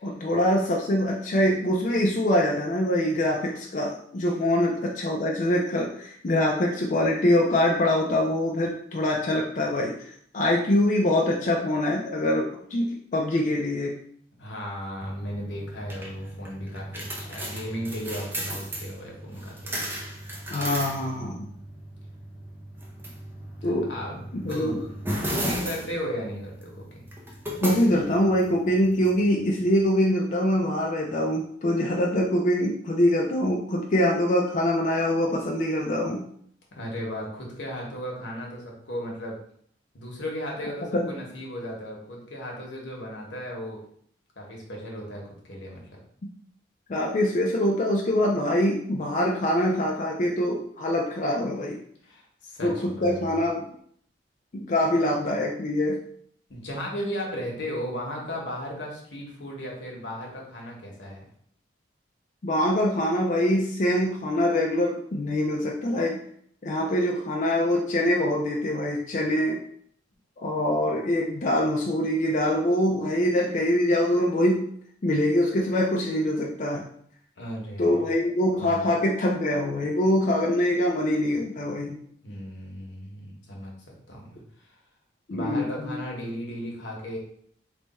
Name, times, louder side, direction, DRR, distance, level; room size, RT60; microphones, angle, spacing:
voice 1, 0.0-9.9 10.3-14.0 20.5-21.5 23.6-23.9 24.3-24.7 27.6-36.2 40.9-41.1 46.9-51.8 52.6-53.7 54.5-56.0 62.4-66.2 66.6-69.6 70.4-74.6 75.0-76.9 77.8-82.0 85.3-86.0, left 1 dB, 40° left, -1 dB, 0.4 m, -24 dB
voice 2, 14.4-20.1 23.6-27.0 36.7-39.4 39.9-43.8 44.4-45.2 45.5-45.9 52.0-53.4 56.5-61.2 77.4-78.1 78.6-78.9 82.2-83.7 84.1-84.7 85.3-87.2, equal, 80° left, -1 dB, 1.0 m, -36 dB
sound 1, 15.0-29.7, equal, 10° right, 0.5 m, -36 dB
3.2 x 2.2 x 4.0 m, 0.64 s
head